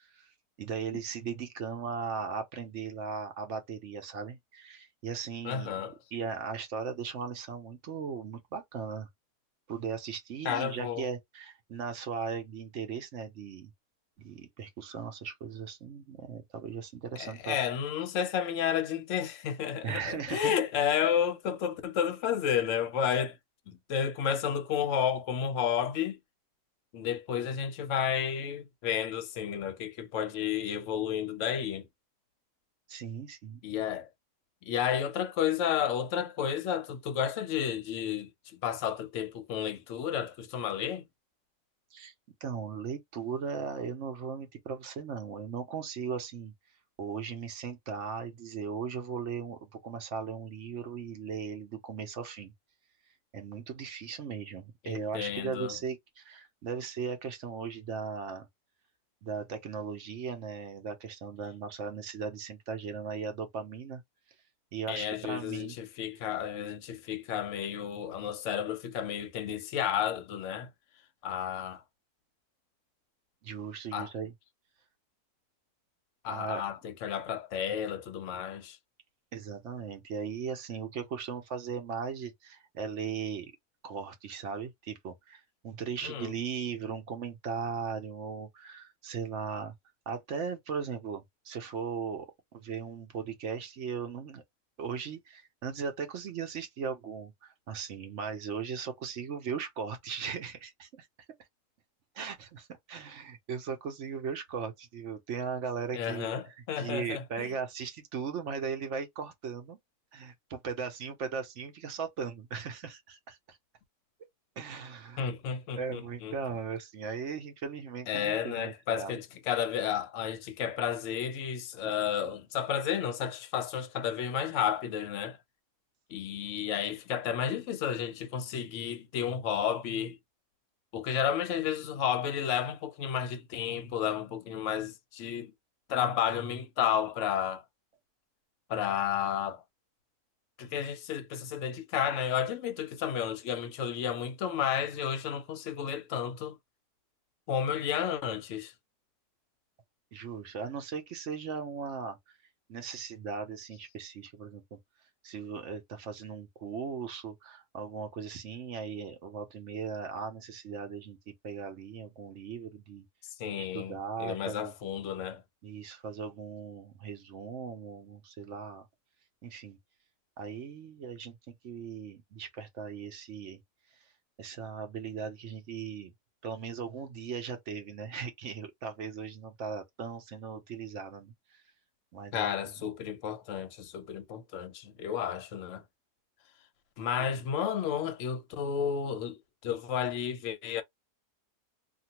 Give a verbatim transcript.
E daí ele se dedicando a aprender lá a bateria, sabe? E assim, Aham. e a, a história deixa uma lição muito, muito bacana. Poder assistir, Cara, já que vou. é na sua área de interesse, né? De, de percussão, essas coisas assim, é, talvez já seja interessante para. É, não sei se é a minha área de interesse. É o que eu tô tentando fazer, né? Vai ter- começando com o ho- como hobby, depois a gente vai vendo, assim, né? O que que pode ir evoluindo daí. Sim, sim. E, é, e aí, outra coisa, outra coisa, tu, tu gosta de, de, de passar o teu tempo com leitura? Tu costuma ler? Então, leitura, eu não vou mentir para você, não. Eu não consigo, assim, hoje me sentar e dizer, hoje eu vou ler, um- eu vou começar a ler um livro e ler ele do começo ao fim. É muito difícil mesmo. É, eu acho que deve Entendo. ser, deve ser a questão hoje da, da tecnologia, né? Da questão da nossa necessidade de sempre estar gerando aí a dopamina. E eu acho É, que às para vezes a mim, gente fica, às vezes a gente fica meio, o nosso cérebro fica meio tendenciado, né? A, justo, justo a, aí. a, a ter que olhar pra tela e tudo mais. Exatamente. E aí, assim, o que eu costumo fazer mais é ler cortes, sabe? Tipo, um trecho de Hum, livro, um comentário, ou sei lá. Até, por exemplo, se eu for ver um podcast, eu não. Hoje, antes eu até conseguia assistir algum, assim, mas hoje eu só consigo ver os cortes. Eu só consigo ver os cortes. Tipo, tem a galera que, aham. que pega, assiste tudo, mas daí ele vai cortando um pedacinho, um pedacinho e fica soltando. É muita, assim, aí infelizmente não É, tem né? mais Que parece que a coragem. gente quer cada vez, a, a gente quer prazeres, ah, só prazer não, satisfações cada vez mais rápidas, né? E aí fica até mais difícil a gente conseguir ter um hobby, porque geralmente às vezes o hobby ele leva um pouquinho mais de tempo, leva um pouquinho mais de trabalho mental para para porque a gente se- precisa se dedicar, né? Eu admito que também, antigamente eu lia muito mais e hoje eu não consigo ler tanto como eu lia antes. Justo, a não ser que seja uma necessidade assim específica, por exemplo, se está fazendo um curso, alguma coisa assim, aí volta e meia há necessidade de a gente pegar ali algum livro, de Sim, ele é estudar, mais a fazer fundo, né? isso, fazer algum resumo, sei lá, enfim. Aí a gente tem que despertar aí esse essa habilidade que a gente, pelo menos algum dia já teve, né? Que talvez hoje não está tão sendo utilizada, né? Mas é, Cara, super importante, super importante, eu acho, né? Mas, mano, eu tô. Eu vou ali ver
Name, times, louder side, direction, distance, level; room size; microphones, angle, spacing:
voice 1, 0.6-5.9 6.1-9.1 9.7-13.7 14.2-17.6 19.8-20.6 32.9-33.6 41.9-42.1 42.4-46.5 47.0-52.5 53.3-58.5 59.2-64.0 64.7-65.7 73.4-74.3 76.3-76.6 79.3-83.5 83.8-89.7 90.1-92.3 92.5-94.4 94.8-101.1 102.2-109.8 110.1-113.6 114.6-115.2 115.7-119.2 150.1-152.2 152.7-154.8 155.2-161.2 161.4-163.0 163.5-164.7 165.6-168.9 169.4-169.8 170.4-173.6 174.4-176.1 176.4-181.3 182.1-182.5 187.2-187.3, right 6 dB, 60° right, 0.9 m, -38 dB
voice 2, 5.4-5.9 10.4-11.1 17.2-23.4 23.7-26.2 26.9-31.9 33.6-34.1 34.6-41.1 54.8-55.8 64.9-70.7 71.2-71.8 73.9-74.1 76.2-78.8 86.0-86.3 105.9-107.5 115.2-116.3 118.1-125.4 126.1-130.2 130.9-135.5 135.9-137.6 138.7-139.6 140.6-146.6 147.5-148.7 163.4-165.4 182.3-185.8 187.0-190.8, left 8 dB, 60° left, 0.9 m, -32 dB
2.7 x 2.5 x 2.8 m
omnidirectional pair, 1.6 m